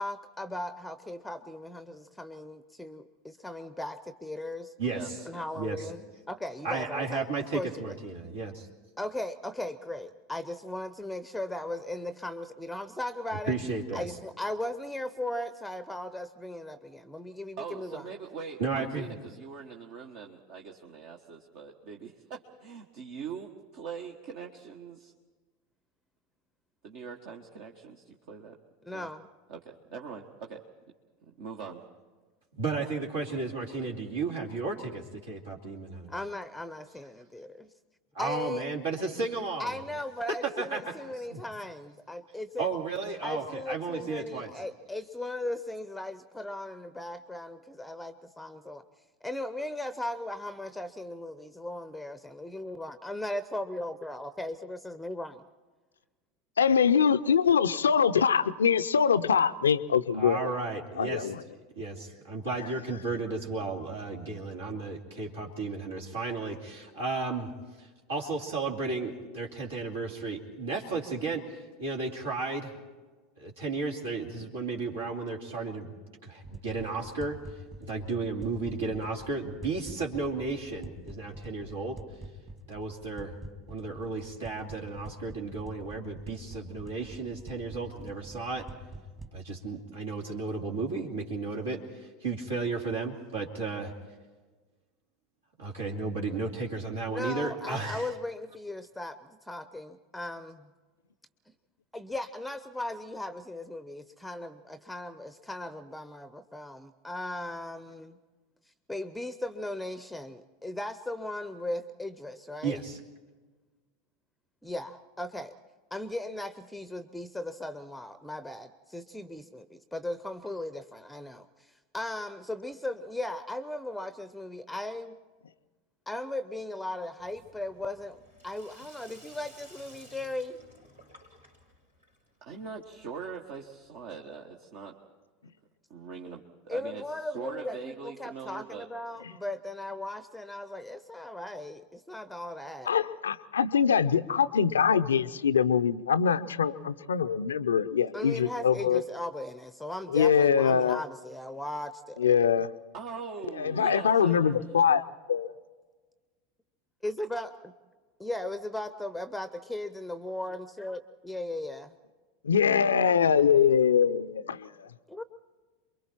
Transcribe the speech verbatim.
talk about how K-pop Demon Hunters is coming to is coming back to theaters? Yes. On Halloween? Yes. Okay. You guys I, I have my tickets, Martina. Yes. Okay. Okay. Great. I just wanted to make sure that was in the conversation. We don't have to talk about Appreciate it. Appreciate that. I just I wasn't here for it, so I apologize for bringing it up again. When we give you, we oh, can move so on. Maybe, wait. No, I agree because you weren't in the room then. I guess when they asked this, but maybe do you play Connections? The New York Times Connections, do you play that? No. Okay, never mind. Okay, move on. But I think the question is, Martina, do you have your tickets to K-pop Demon Hunters? I'm not. I'm not seeing it in theaters. Oh I, man, but it's a sing-along. I know, but I've seen it too many times. I, it's. A, oh really? Oh okay. I've only seen many, it twice. I, it's one of those things that I just put on in the background because I like the song so much. Anyway, we ain't got to talk about how much I've seen the movie. It's a little embarrassing. We can move on. I'm not a twelve-year-old girl, okay? So this is move on. Hey man, you you little soda pop, man, soda pop, man. Okay, all right, yes, yes. I'm glad you're converted as well, uh, Galen, on the K-pop Demon Hunters. Finally, um, also celebrating their tenth anniversary. Netflix again. You know, they tried uh, ten years. They, this is when maybe around when they're starting to get an Oscar, like doing a movie to get an Oscar. Beasts of No Nation is now ten years old. That was their. One of their early stabs at an Oscar. It didn't go anywhere, but Beasts of No Nation is ten years old. Never saw it. I just, I know it's a notable movie, making note of it. Huge failure for them, but uh, okay, nobody, no takers on that one no, either. I, I was waiting for you to stop talking. Um, yeah, I'm not surprised that you haven't seen this movie. It's kind of, a kind of, it's kind of a bummer of a film. Um, wait, Beast of No Nation, that's the one with Idris, right? Yes. Yeah, okay. I'm getting that confused with Beasts of the Southern Wild. My bad. It's two Beast movies, but they're completely different. I know. Um, so Beasts of, yeah, I remember watching this movie. I I remember it being a lot of hype, but it wasn't, I, I don't know. Did you like this movie, Jerry? I'm not sure if I saw it. Uh, it's not ringing a, I it mean, it's sort of vaguely kept familiar, talking but... about, but then I watched it and I was like, it's all right. It's not all that. I, I, I think I did. I think I did see the movie. I'm not trying. I'm trying to remember. Yeah, I mean, it has Idris Elba in it, so I'm definitely. Yeah. I mean, obviously, I watched it. Yeah. Oh. Yeah, if I if I remember the plot, it's about. Yeah, it was about the about the kids in the war and shit. Yeah, yeah, yeah. Yeah, yeah, yeah. yeah.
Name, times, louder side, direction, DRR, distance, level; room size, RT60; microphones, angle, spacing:
voice 1, 0.0-4.7 5.3-6.0 6.3-8.0 9.0-13.6 13.9-18.0 28.8-29.3 36.1-37.7 38.2-38.6 39.6-42.7 43.2-48.8 49.2-55.5 97.1-100.7 101.9-108.2 108.9-112.8 114.6-115.5 115.9-125.2 126.1-130.6 136.7-142.9 148.1-152.4 157.0-157.7 158.2-162.0 165.1-165.2, left 1 dB, 5° left, 12 dB, 0.8 m, -37 dB
voice 2, 4.9-5.5 17.6-25.1 26.8-28.6 28.9-29.1 29.5-30.6 31.4-31.8 132.4-135.0 135.9-137.0 137.3-138.8 152.9-155.0, right 6 dB, 55° right, 1 dB, 1.4 m, -42 dB
voice 3, 5.5-5.8 6.6-8.7 13.5-14.1 18.6-19.2 32.6-36.1 38.1-39.8 40.3-40.9 41.3-41.4 42.6-44.5 60.2-61.3 61.8-67.5 67.8-72.7 73.4-75.9 76.2-77.4 77.8-82.0 82.7-83.3 83.7-88.7 89.3-93.9 95.6-98.1 112.6-113.0, right 3 dB, 70° right, -1 dB, 2.7 m, -34 dB
voice 4, 56.6-60.5 61.0-61.4 142.9-149.0 150.1-151.0 152.2-152.7 153.6-155.0 155.3-155.5 162.4-164.9, left 7 dB, 75° left, 14 dB, 0.5 m, -23 dB
sound 1, 76.4-89.4, right 1 dB, 20° right, 1.7 m, -46 dB
Sink (filling or washing), 127.2-134.0, equal, 85° right, 4.8 m, -56 dB
28.0 x 23.0 x 4.4 m, 1.3 s
figure-of-eight pair, 80°, 0 cm